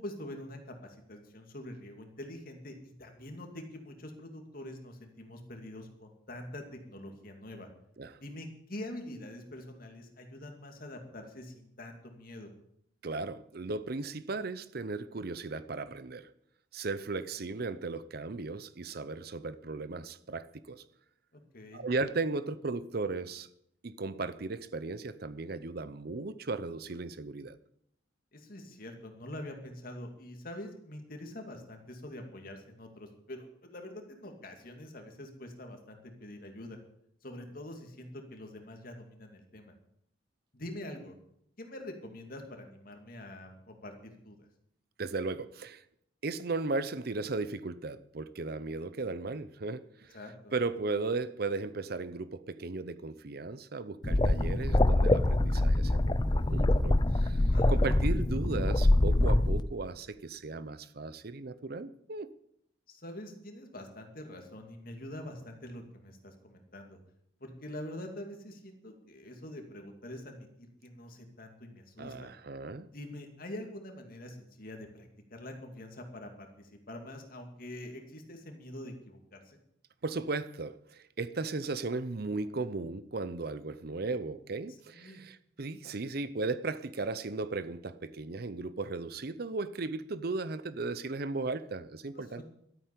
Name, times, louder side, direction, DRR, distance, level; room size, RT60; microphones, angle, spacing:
voice 1, 0.0-7.7 8.2-12.5 21.5-21.8 28.3-36.8 37.2-39.7 40.5-41.1 41.6-44.4 50.1-50.5 57.5-58.0 62.9-67.0 67.4-70.5 70.8-72.3 72.9-79.6 84.9-85.2 92.1-92.4, left 1 dB, 50° left, 4 dB, 2.5 m, -45 dB
voice 2, 13.0-16.3 16.7-20.8 21.7-23.5 23.8-27.6 45.0-45.8 46.2-50.2 50.5-57.4 57.7-62.3 72.0-72.9 80.0-92.4, right 3 dB, 55° right, 14 dB, 0.7 m, -36 dB
sound 1, 54.0-59.6, left 1 dB, 25° left, 0.6 m, -25 dB
13.0 x 9.0 x 8.4 m, 0.73 s
head